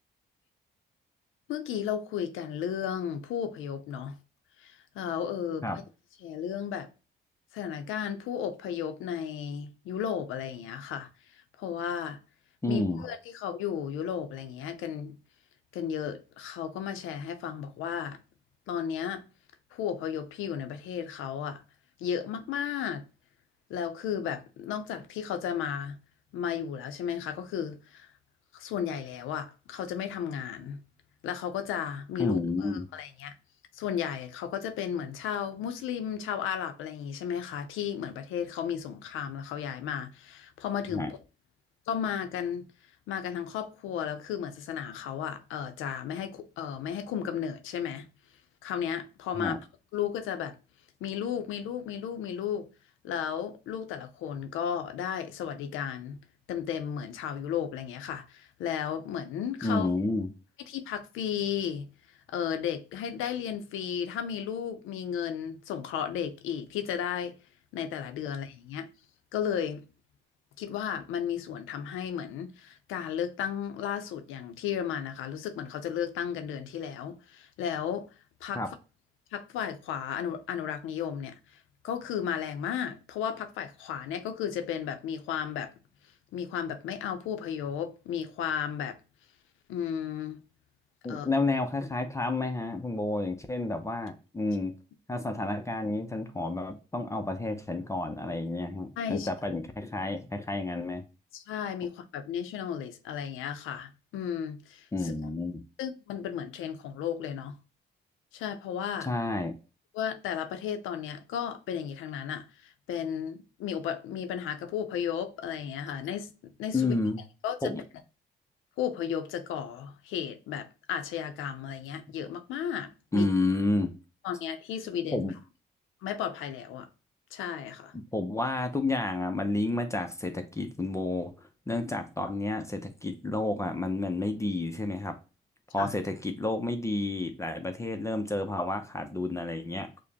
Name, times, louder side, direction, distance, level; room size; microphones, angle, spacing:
voice 1, 1.5-4.1 4.6-5.8 6.2-6.9 7.5-12.2 12.7-15.2 15.7-18.2 18.7-19.2 19.7-21.6 22.0-23.0 23.7-26.0 26.3-28.1 28.5-30.8 31.2-33.3 33.7-41.0 41.9-42.6 43.1-48.1 48.6-49.6 49.9-50.6 51.0-52.7 53.0-56.2 56.5-59.9 60.7-61.9 62.3-67.3 67.7-68.9 69.3-69.8 70.6-78.1 78.4-78.6 79.3-81.4 81.8-85.7 86.3-89.0 89.7-90.4 91.1-91.3 99.0-99.3 101.3-105.1 105.8-107.6 108.3-109.1 109.9-116.9 117.4-117.6 118.8-123.3 124.2-125.3 126.0-126.9 127.3-127.9 135.8-135.9, left 8 dB, 85° left, 0.5 m, -34 dB
voice 2, 12.6-13.0 32.2-32.8 40.9-41.1 49.4-49.6 59.6-60.3 78.5-78.7 91.0-94.7 95.1-101.0 104.9-105.6 109.1-109.5 116.7-117.2 117.6-117.8 123.1-123.9 125.1-125.4 127.9-135.2 135.7-139.9, left 2 dB, 15° left, 0.5 m, -30 dB
4.9 x 2.1 x 2.8 m
cardioid pair, 90°, 20 cm